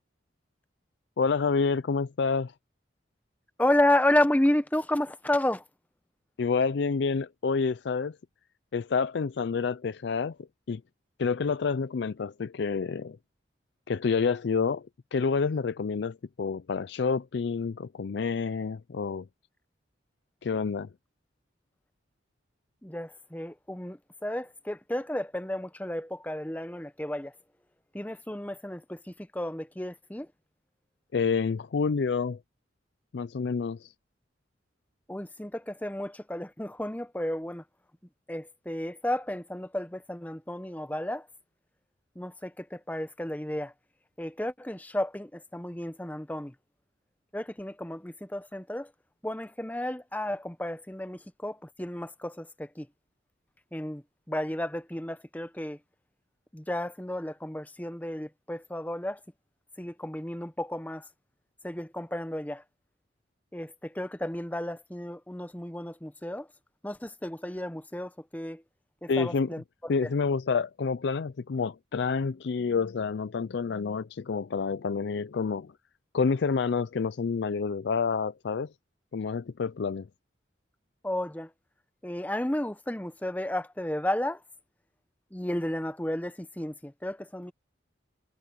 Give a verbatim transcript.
Hola Javier, ¿cómo estás? Hola, hola, muy bien. ¿Y tú cómo has estado? Igual, bien, bien. Oye, ¿sabes? Estaba pensando ir a Texas y creo que la otra vez me comentaste que, que tú ya habías ido. ¿Qué lugares me recomiendas tipo para shopping o comer o qué onda? Ya sé, um, ¿sabes? Que, creo que depende mucho la época del año en la que vayas. ¿Tienes un mes en específico donde quieres ir? En julio, más o menos. Uy, siento que hace mucho calor en junio, pero bueno. Este, estaba pensando tal vez San Antonio o Dallas. No sé qué te parezca la idea. Eh, creo que el shopping está muy bien San Antonio. Creo que tiene como distintos centros. Bueno, en general, a comparación de México, pues tiene más cosas que aquí, en variedad de tiendas, y creo que ya haciendo la conversión del peso a dólar sí, sigue conveniendo un poco más seguir comprando allá. Este, creo que también Dallas tiene unos muy buenos museos. No sé si te gustaría ir a museos o qué Sí, estabas sí, planeando sí, sí hacer. me gusta. Como planes así como tranqui, o sea, no tanto en la noche, como para también ir como con mis hermanos que no son mayores de edad, ¿sabes? Como ese tipo de planes. Oh, ya. Eh, a mí me gusta el Museo de Arte de Dallas y el de la Naturaleza y Ciencia. Creo que son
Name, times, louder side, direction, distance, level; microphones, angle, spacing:
voice 1, 1.2-2.5 6.4-8.2 8.7-10.4 10.7-10.8 11.2-13.2 13.9-19.3 20.4-20.9 31.1-32.4 33.1-33.9 69.1-69.5 69.9-75.7 76.1-78.7 79.1-80.1, left 5 dB, 70° left, 0.4 m, -28 dB
voice 2, 3.6-5.6 22.8-27.3 27.9-30.3 35.1-37.6 38.3-41.3 42.2-43.7 44.2-46.5 47.3-48.9 49.2-52.9 53.7-55.8 56.5-59.2 59.8-61.1 61.6-62.6 63.5-66.5 66.8-68.6 69.0-70.1 81.0-81.5 82.0-84.4 85.3-87.5, left 1 dB, 10° left, 0.7 m, -32 dB
head